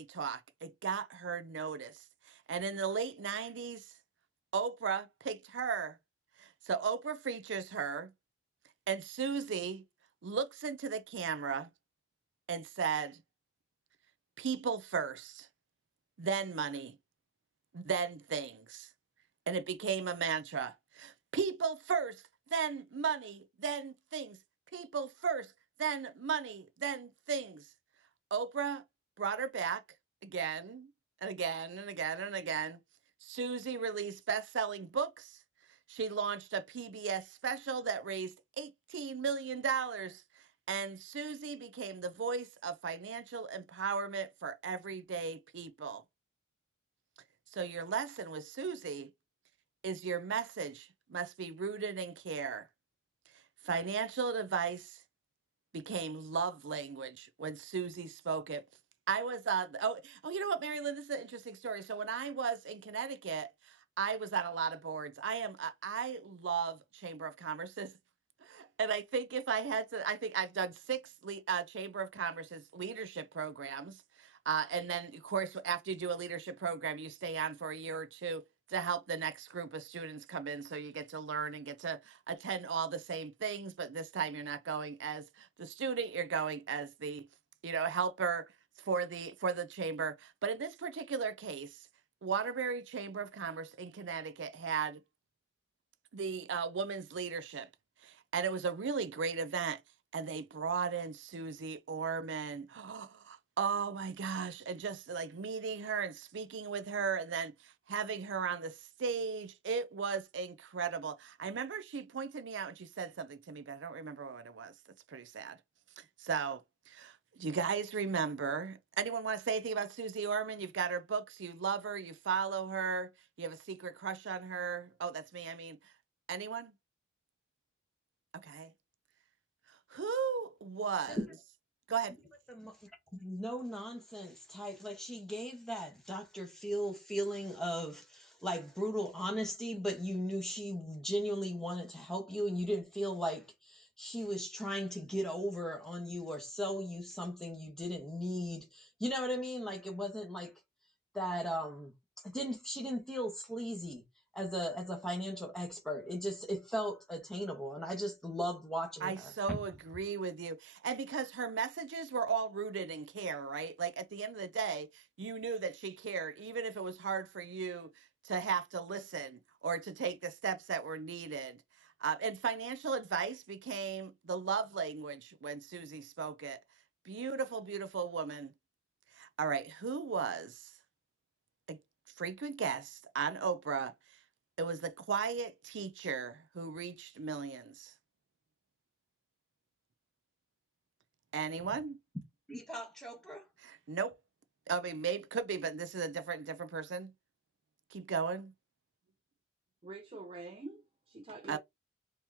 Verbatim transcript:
talk. It got her noticed. And in the late nineties, Oprah picked her. So Oprah features her, and Susie looks into the camera and said, people first, then money, then things. And it became a mantra. People first, then money, then things. People first, then money, then things. Oprah brought her back again and again and again and again. Susie released best-selling books. She launched a P B S special that raised eighteen million dollars. And Susie became the voice of financial empowerment for everyday people. So your lesson with Susie is your message must be rooted in care. Financial advice became love language when Susie spoke it. I was on, oh, oh, you know what, Mary Lynn, this is an interesting story. So when I was in Connecticut, I was on a lot of boards. I am, uh, I love Chamber of Commerce's. And I think if I had to, I think I've done six le- uh, Chamber of Commerce's leadership programs. Uh, and then, of course, after you do a leadership program, you stay on for a year or two to help the next group of students come in. So you get to learn and get to attend all the same things. But this time you're not going as the student, you're going as the, you know, helper for the for the chamber. But in this particular case, Waterbury Chamber of Commerce in Connecticut had the uh, women's leadership. And it was a really great event. And they brought in Susie Orman. Oh my gosh. And just like meeting her and speaking with her and then having her on the stage. It was incredible. I remember she pointed me out and she said something to me, but I don't remember what it was. That's pretty sad. So do you guys remember? Anyone want to say anything about Susie Orman? You've got her books. You love her. You follow her. You have a secret crush on her. Oh, that's me. I mean, anyone? Okay. Who was, go ahead. No nonsense type. Like she gave that Doctor Phil feeling of like brutal honesty, but you knew she genuinely wanted to help you and you didn't feel like she was trying to get over on you or sell you something you didn't need. You know what I mean? Like it wasn't like that. Um, it didn't, she didn't feel sleazy as a as a financial expert. It just, it felt attainable. And I just loved watching I her. so agree with you. And because her messages were all rooted in care, right? Like at the end of the day, you knew that she cared, even if it was hard for you to have to listen or to take the steps that were needed. Uh, and financial advice became the love language when Susie spoke it. Beautiful, beautiful woman. All right, who was a frequent guest on Oprah? It was the quiet teacher who reached millions. Anyone? Deepak Chopra? Nope. I mean, maybe could be, but this is a different different person. Keep going. Rachel Ray. She taught you. Uh,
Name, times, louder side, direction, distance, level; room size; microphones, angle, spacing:
voice 1, 0.0-2.0 2.3-3.9 4.5-6.0 6.4-8.1 8.9-9.8 10.2-11.7 12.5-13.2 14.4-15.5 16.2-17.0 17.7-18.9 19.5-22.2 22.5-24.4 24.7-25.5 25.8-27.6 28.3-28.8 29.2-29.8 30.2-30.9 31.2-32.8 33.2-35.4 35.9-40.2 40.7-46.0 47.5-49.1 49.8-52.7 53.6-55.0 55.7-58.6 59.1-67.9 68.4-78.4 78.7-87.3 87.6-88.5 88.8-91.8 92.2-95.0 96.1-97.7 98.0-99.8 100.1-107.5 107.9-114.7 115.1-115.6 116.0-123.1 123.4-125.8 126.3-126.7 128.4-128.7 129.9-131.2 131.9-132.1 159.0-167.9 168.2-171.6 172.0-176.6 177.1-178.5 179.2-180.6 181.7-181.8 182.2-183.9 184.6-187.9 191.3-192.0 193.6-194.1 194.7-197.1 197.9-198.5 201.5-201.6, right 6 dB, 90° right, 0.5 m, -36 dB
voice 2, 132.5-150.5 151.1-151.9 152.2-154.0 154.3-159.6 192.5-193.4, equal, 5° left, 1.1 m, -37 dB
voice 3, 199.8-201.6, right 3 dB, 30° right, 0.4 m, -46 dB
4.3 x 3.0 x 3.4 m
head